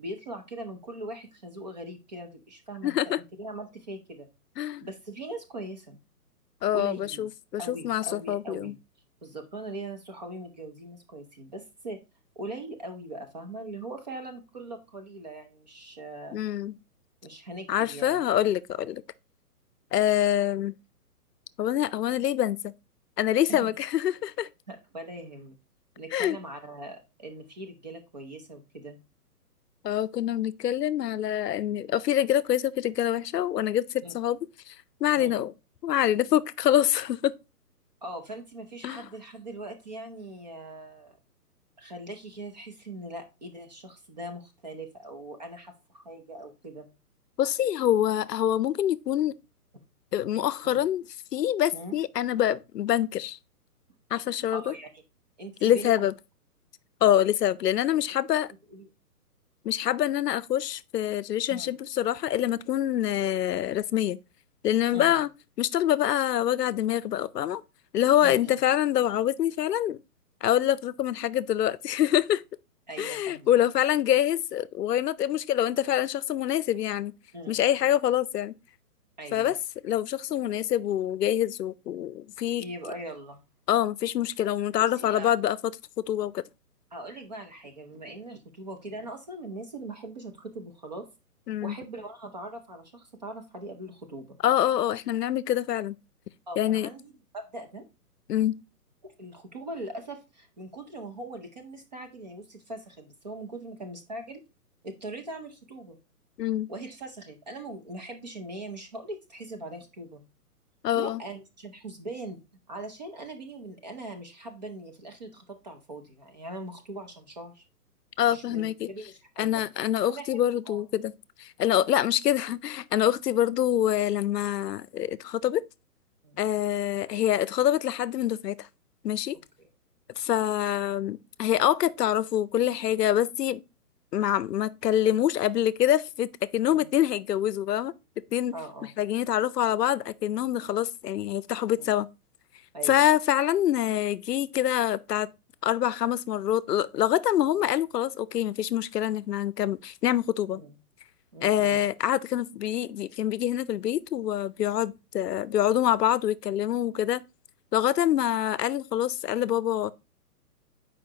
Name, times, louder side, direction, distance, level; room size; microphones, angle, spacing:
voice 1, 0.0-4.3 4.8-6.0 6.7-7.3 7.6-8.8 9.2-12.0 12.4-16.4 17.2-18.2 23.5-23.7 24.7-25.6 26.0-29.0 34.0-34.1 35.2-35.4 38.0-41.2 41.8-46.9 50.6-50.8 51.7-52.0 54.5-55.0 55.4-56.1 57.9-58.0 58.7-58.9 61.5-61.7 64.9-65.2 68.2-68.4 72.9-73.5 77.3-77.6 79.2-79.5 82.5-83.4 84.8-85.4 86.9-91.1 91.6-94.4 96.5-97.8 99.0-104.4 104.8-106.0 106.7-110.2 111.0-112.4 112.7-117.6 118.3-120.3 120.7-120.8 126.2-126.4 136.7-136.9 138.5-138.9 141.8-141.9 142.7-143.1 150.5-150.7 151.3-151.8, right 1 dB, 30° right, 0.7 m, -41 dB
voice 2, 2.8-3.2 4.6-4.8 6.6-8.7 16.3-16.7 17.7-19.0 19.9-20.7 21.6-22.6 23.2-24.5 26.1-26.4 29.8-34.4 34.7-34.8 35.0-35.5 35.8-37.3 38.8-39.0 47.4-49.3 50.1-51.0 51.3-53.4 54.1-54.7 55.6-56.1 57.0-58.5 59.6-64.2 64.6-65.3 65.6-67.6 67.9-70.0 70.4-72.4 73.0-77.1 77.5-78.5 79.3-79.6 79.8-82.6 83.7-85.7 86.1-86.4 91.5-91.8 94.4-95.9 96.6-96.9 98.3-98.6 106.4-106.7 110.8-111.2 118.2-118.9 119.4-121.1 121.4-125.6 126.4-128.7 129.0-129.4 130.2-133.6 134.1-137.9 138.3-138.5 139.0-142.1 142.9-145.3 145.6-150.6 151.4-157.2 157.7-159.9, left 11 dB, 85° left, 0.6 m, -25 dB
6.9 x 4.9 x 2.8 m
hypercardioid pair, 165°, 47 cm